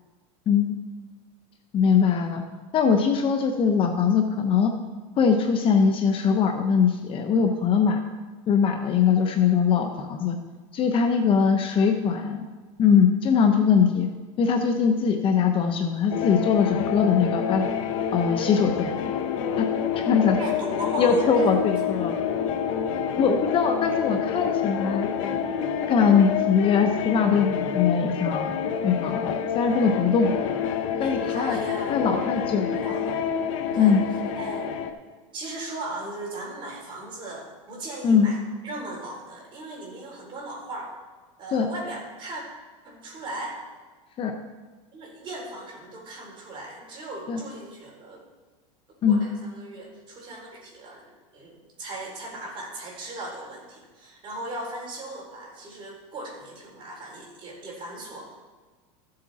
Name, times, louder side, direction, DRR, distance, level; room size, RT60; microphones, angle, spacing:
voice 1, 0.5-0.8 1.7-2.4 2.7-4.7 5.2-8.0 8.5-10.4 10.7-12.4 12.8-14.1 14.4-17.6 18.1-19.0 19.6-19.7 20.1-20.4 21.0-22.2 23.2-25.1 25.9-28.6 28.8-30.3 31.0-31.6 31.9-32.8 33.8-34.0 38.0-38.3 41.5-41.7 44.2-44.3 47.3-47.4 49.0-49.2, left 6 dB, 30° left, 5 dB, 0.9 m, -21 dB
sound 1, 16.1-34.9, left 8 dB, 75° left, 1.1 m, -28 dB
voice 2, 20.4-21.6 30.7-32.0 32.7-33.2 33.7-33.9 34.4-34.7 35.3-38.4 38.6-40.9 41.4-42.4 42.8-43.6 44.9-48.2 49.1-58.3, right 1 dB, 30° right, -1 dB, 3.9 m, -38 dB
14.0 x 7.8 x 4.2 m, 1.4 s
supercardioid pair, 135°, 17 cm